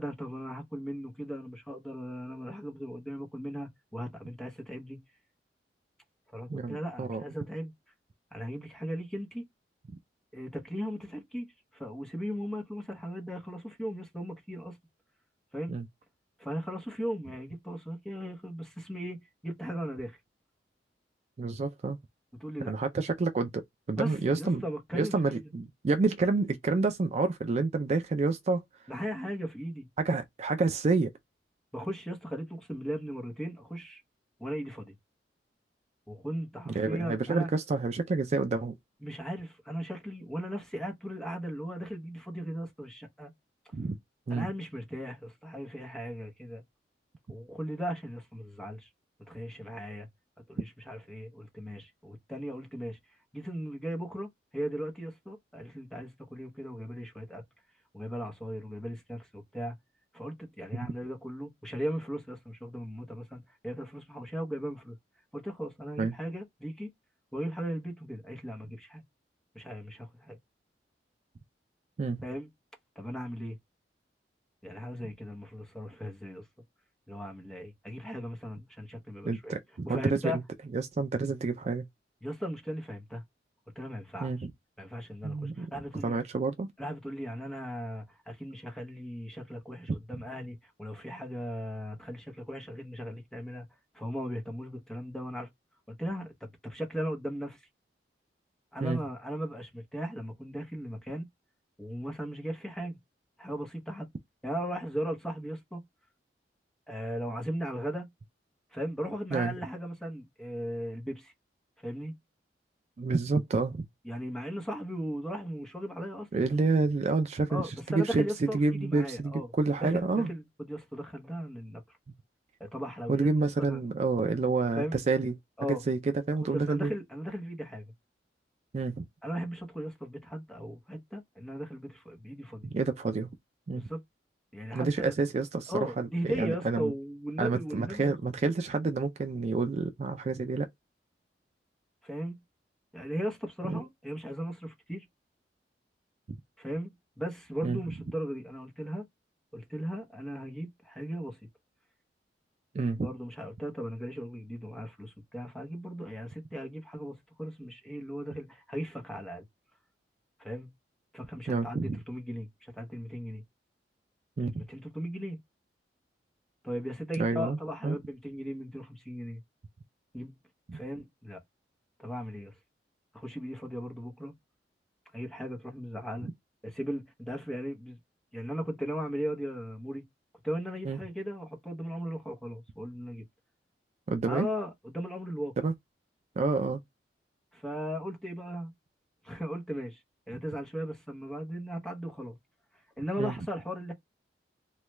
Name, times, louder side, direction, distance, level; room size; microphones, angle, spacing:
voice 1, 0.0-5.0 6.3-7.7 8.3-9.4 10.3-11.5 11.7-14.8 15.5-15.7 16.4-20.2 22.4-22.7 23.9-25.4 28.9-29.9 31.7-34.0 34.4-34.9 36.1-37.5 39.0-43.3 44.3-46.6 47.3-48.9 49.2-50.1 50.5-53.0 53.3-57.4 57.9-59.7 60.1-65.0 65.3-66.9 67.3-69.0 69.5-70.4 72.2-72.5 73.0-73.6 74.6-76.5 77.1-79.6 79.9-80.4 82.2-83.2 83.8-84.5 84.8-86.2 86.8-93.7 93.9-95.5 95.9-97.7 98.7-101.3 101.8-103.0 103.4-104.1 104.4-105.8 106.9-108.1 108.7-111.3 111.8-112.1 114.0-116.3 117.5-119.5 119.8-121.8 122.6-123.3 123.7-123.8 124.8-125.0 125.6-125.8 126.5-127.9 129.2-132.7 133.7-134.0 134.5-135.1 135.7-138.1 142.0-142.4 142.9-145.1 146.6-146.9 147.2-149.1 149.5-151.4 153.0-159.4 160.4-160.7 161.1-163.4 164.6-165.4 166.6-169.4 170.1-170.3 170.7-171.4 172.0-172.5 173.1-174.3 175.1-176.3 176.6-178.0 178.3-180.1 180.4-183.2 184.3-185.5 187.5-188.7 189.2-190.0 190.3-192.4 193.0-193.9, equal, 5° left, 0.8 m, -37 dB
voice 2, 6.5-7.2 15.7-15.8 21.4-22.0 22.7-23.6 23.9-24.6 24.9-28.6 30.0-31.1 36.7-38.7 43.7-44.0 44.3-44.5 66.0-66.1 72.0-72.2 79.2-80.3 80.7-81.9 84.2-84.5 85.2-85.7 86.0-86.7 89.9-90.0 98.8-99.0 109.3-109.5 113.0-113.9 116.3-117.6 117.9-120.3 123.1-125.3 125.7-126.9 128.7-129.0 132.6-133.3 133.7-133.9 134.7-136.9 137.4-140.7 143.6-143.8 147.6-147.8 152.7-153.1 161.5-162.0 164.4-164.6 167.2-167.6 167.8-168.0 170.7-170.8 176.2-176.3 180.8-181.0 184.1-184.5 185.6-185.7 186.4-186.8 193.2-193.3, right 3 dB, 40° right, 0.3 m, -29 dB
3.2 x 2.3 x 3.0 m
head